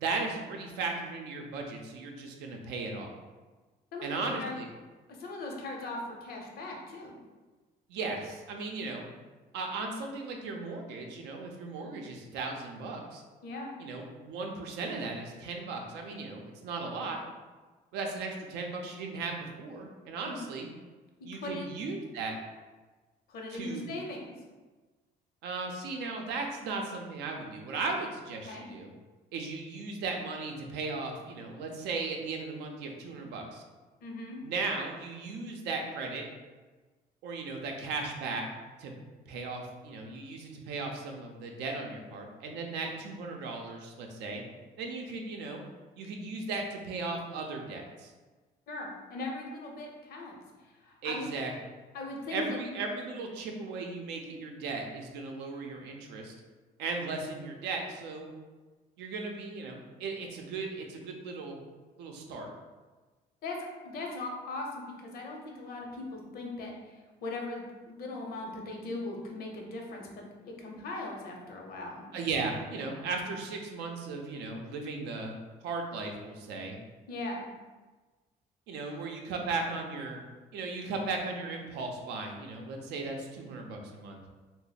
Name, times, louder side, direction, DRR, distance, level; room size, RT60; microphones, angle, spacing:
voice 1, 0.0-3.1 4.0-4.7 7.9-9.1 9.5-13.2 13.8-17.2 17.9-20.7 21.2-22.3 23.5-23.9 25.4-28.9 29.3-33.6 34.4-36.3 37.2-38.4 38.8-38.9 39.3-44.4 44.8-45.6 46.0-48.1 51.0-51.5 52.3-56.3 56.8-58.3 59.0-61.6 62.0-62.5 72.1-75.3 75.6-76.8 78.7-80.2 80.5-84.2, right 3 dB, 85° right, 2 dB, 0.6 m, -36 dB
voice 2, 3.9-4.6 5.1-7.2 13.4-13.8 20.2-20.4 21.2-21.7 23.3-24.3 28.4-28.7 34.0-34.4 48.7-51.3 51.9-52.8 63.4-63.6 63.8-72.1 77.1-77.5 78.8-79.0, left 2 dB, 65° left, 1 dB, 0.7 m, -39 dB
2.9 x 2.0 x 4.0 m, 1.3 s
cardioid pair, 110°, 17 cm